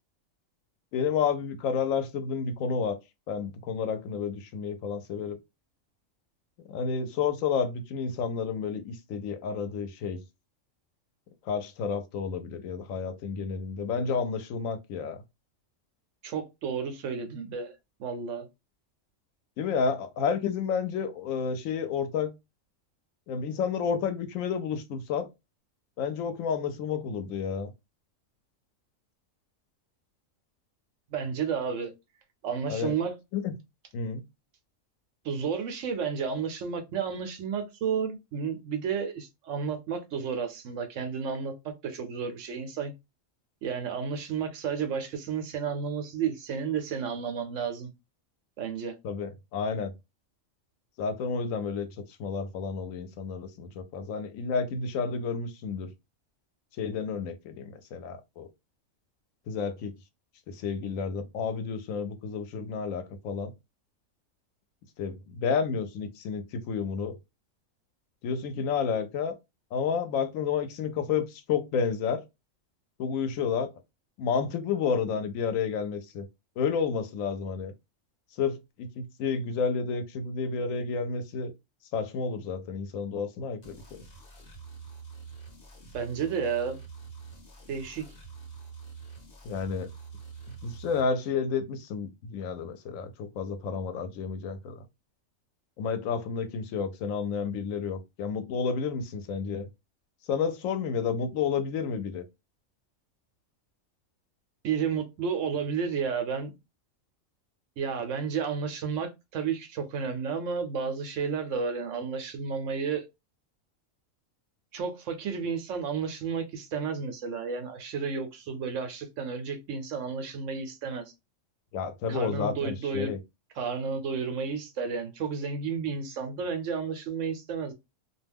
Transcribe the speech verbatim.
Benim abi bir kararlaştırdığım bir konu var. Ben bu konular hakkında böyle düşünmeyi falan severim. Hani sorsalar bütün insanların böyle istediği, aradığı şey karşı tarafta olabilir ya da hayatın genelinde. Bence anlaşılmak ya. Çok doğru söyledin be. Valla. Değil mi ya? Herkesin bence e, şeyi ortak, ya insanları ortak bir kümede buluştursak bence o küme anlaşılmak olurdu ya. Bence de abi. Hani Anlaşılmak hı, bu zor bir şey bence. Anlaşılmak ne? Anlaşılmak zor. Bir de işte anlatmak da zor aslında. Kendini anlatmak da çok zor bir şey. İnsan yani anlaşılmak sadece başkasının seni anlaması değil. Senin de seni anlaman lazım bence. tabii aynen. Zaten o yüzden böyle çatışmalar falan oluyor insanlar arasında çok fazla. Hani illaki dışarıda görmüşsündür. Şeyden örnek vereyim mesela, bu kız erkek işte sevgililerden abi diyorsun "Ya bu kızla bu çocuk ne alaka" falan. İşte beğenmiyorsun ikisinin tip uyumunu. Diyorsun ki ne alaka, ama baktığın zaman ikisinin kafa yapısı çok benzer. Çok uyuşuyorlar. Mantıklı bu arada hani bir araya gelmesi. Öyle olması lazım hani. Sırf ikisi güzel ya da yakışıklı diye bir araya gelmesi saçma olur zaten. İnsanın doğasına aykırı bir kere. Bence de ya. Değişik. Yani düşünsene, her şeyi elde etmişsin dünyada mesela. Çok fazla param var harcayamayacağın kadar. Ama etrafında kimse yok. Seni anlayan birileri yok. Ya mutlu olabilir misin sence? Sana sormayayım, ya da mutlu olabilir mi biri? Biri mutlu olabilir ya. Ben ya bence anlaşılmak tabii ki çok önemli ama bazı şeyler de var yani anlaşılmamayı çok fakir bir insan anlaşılmak istemez mesela. Yani aşırı yoksul böyle açlıktan ölecek bir insan anlaşılmayı istemez. Ya tabii o Karnını zaten doy doyur şey. karnını doyurmayı ister yani. Çok zengin bir insan da bence anlaşılmayı istemez.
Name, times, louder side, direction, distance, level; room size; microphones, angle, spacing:
voice 1, 0.9-3.0 3.3-5.4 6.7-10.2 11.5-15.2 19.6-22.3 23.3-25.3 26.0-27.7 32.7-32.9 33.3-33.5 33.9-34.2 49.0-49.9 51.0-51.9 52.2-55.9 56.8-58.5 59.5-59.9 60.5-63.5 65.0-67.2 68.2-69.3 69.7-72.2 73.0-73.7 74.2-76.3 76.6-77.7 78.4-81.5 81.9-83.8 89.4-89.9 90.6-94.8 95.8-99.7 100.3-102.2 121.7-123.2, left 6 dB, 85° left, 1.0 m, -30 dB
voice 2, 16.2-17.7 18.0-18.5 31.1-31.9 32.4-33.1 35.2-42.9 43.6-47.9 48.6-49.0 85.9-86.8 87.7-88.1 104.6-106.5 107.8-113.1 114.7-121.0 122.1-123.1 123.5-127.7, right 6 dB, 75° right, 0.9 m, -32 dB
sound 1, 83.6-91.0, right 5 dB, 50° left, 1.1 m, -46 dB
2.4 x 2.2 x 3.3 m
omnidirectional pair, 1.4 m